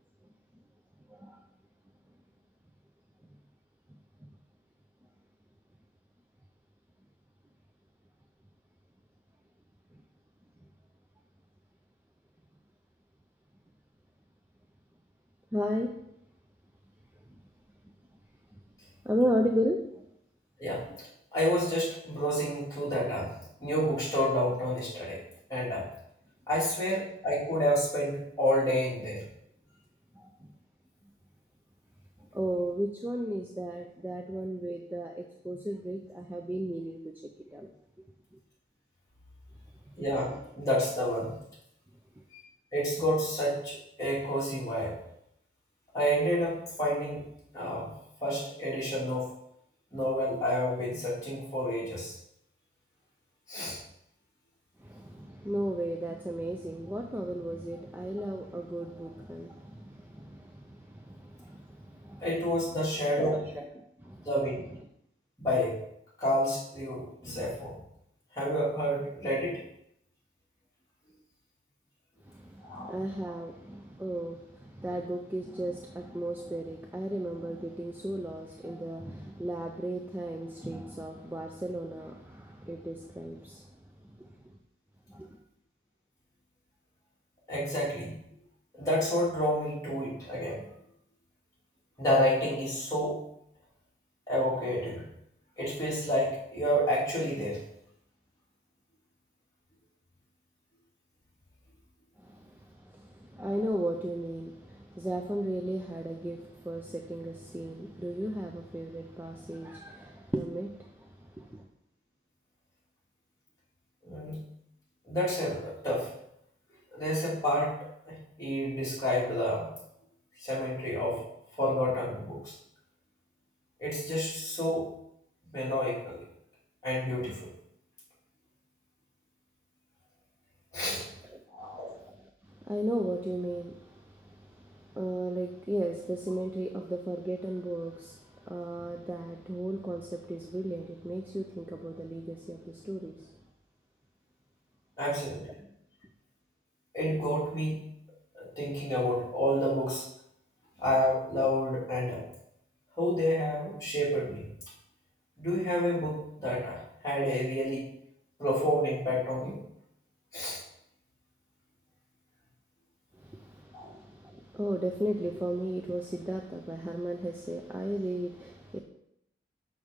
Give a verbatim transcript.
Hi, am I audible? Yeah, I was just browsing through that uh, new bookstore downtown yesterday, and uh, I swear I could have spent all day in there. Oh, which one is that? That one with the exposure bricks? I have been meaning to check it out. Yeah, that's the one. It's got such a cozy vibe. I ended up finding uh, first edition of novel I have been searching for ages. No way, that's amazing. What novel was it? I love a good book hunt. It was The Shadow, the Wind by Carl Sappho. Have you heard read it? I have. Oh, that book is just atmospheric. I remember getting so lost in the labyrinthine streets of Barcelona it describes. Exactly. That's what drew me to it again. The writing is so evocative. It feels like you're actually there. I know what you mean. Zafam really had a gift for setting a scene. Do you have a favorite passage from it? Mm, That's a tough. There's a part he described the cemetery of forgotten books. It's just so melancholic and beautiful. I know what you mean. Uh, like, yes, the cemetery of the forgotten books. Uh, that whole concept is brilliant. It makes you think about the legacy of the stories. Absolutely. It got me thinking about all the books I have loved and how they have shaped me. Do you have a book that had a really profound impact on you? Oh, definitely. For me, it was Siddhartha by Hermann Hesse. I read it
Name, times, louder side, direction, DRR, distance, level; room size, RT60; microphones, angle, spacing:
voice 1, 15.5-15.9 19.0-19.8 30.2-30.5 32.3-37.0 37.5-37.7 54.8-62.3 62.8-62.9 63.3-64.3 72.3-83.6 84.1-84.3 85.1-85.4 102.2-102.5 102.8-111.6 131.6-131.7 132.6-143.3 163.2-168.8, right 1 dB, 10° right, 2 dB, 0.4 m, -35 dB
voice 2, 20.6-21.1 21.3-23.3 23.6-25.2 25.5-25.9 26.5-29.2 40.0-41.4 42.3-42.4 42.7-44.9 45.9-47.2 47.5-47.9 48.2-49.3 49.9-52.1 53.5-53.8 62.2-63.4 64.3-64.6 65.4-65.7 66.2-67.7 68.3-69.6 72.6-72.9 87.5-88.2 88.7-90.6 92.0-93.2 94.3-95.0 95.6-97.6 114.0-114.4 115.1-116.1 116.9-117.8 118.0-119.7 120.4-121.2 121.6-122.5 123.8-124.8 125.5-126.2 126.8-127.5 130.7-131.0 131.5-131.9 145.0-145.4 146.9-147.8 148.3-150.1 150.8-152.2 153.0-154.4 155.4-157.8 158.4-159.6 160.3-160.6 163.7-163.9, equal, 20° left, -8 dB, 2.6 m, -29 dB
6.4 x 6.3 x 3.6 m, 0.76 s
head